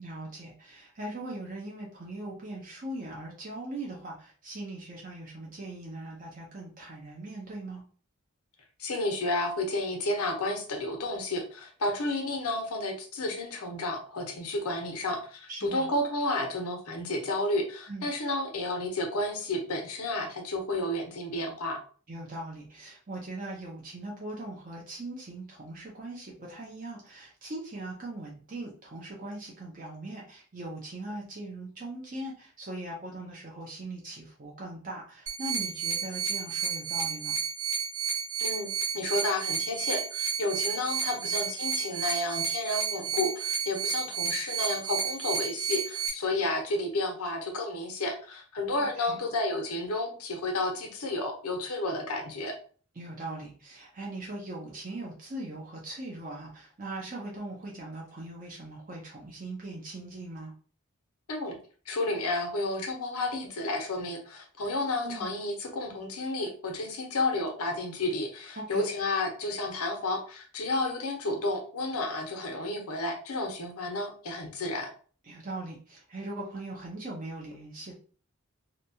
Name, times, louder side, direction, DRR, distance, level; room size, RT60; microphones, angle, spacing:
voice 1, 0.0-7.8 15.5-15.9 17.9-18.1 22.1-37.4 40.9-41.4 48.8-49.2 53.0-60.5 65.0-65.3 68.6-68.8 75.2-77.9, right 2 dB, 35° right, -3 dB, 0.5 m, -40 dB
voice 2, 8.8-21.8 38.4-38.7 38.9-52.6 61.3-61.6 61.9-74.9, left 2 dB, 90° left, 2 dB, 0.8 m, -31 dB
sound 1, 35.3-46.1, right 6 dB, 65° right, 1.0 m, -31 dB
2.8 x 2.3 x 2.7 m, 0.41 s
head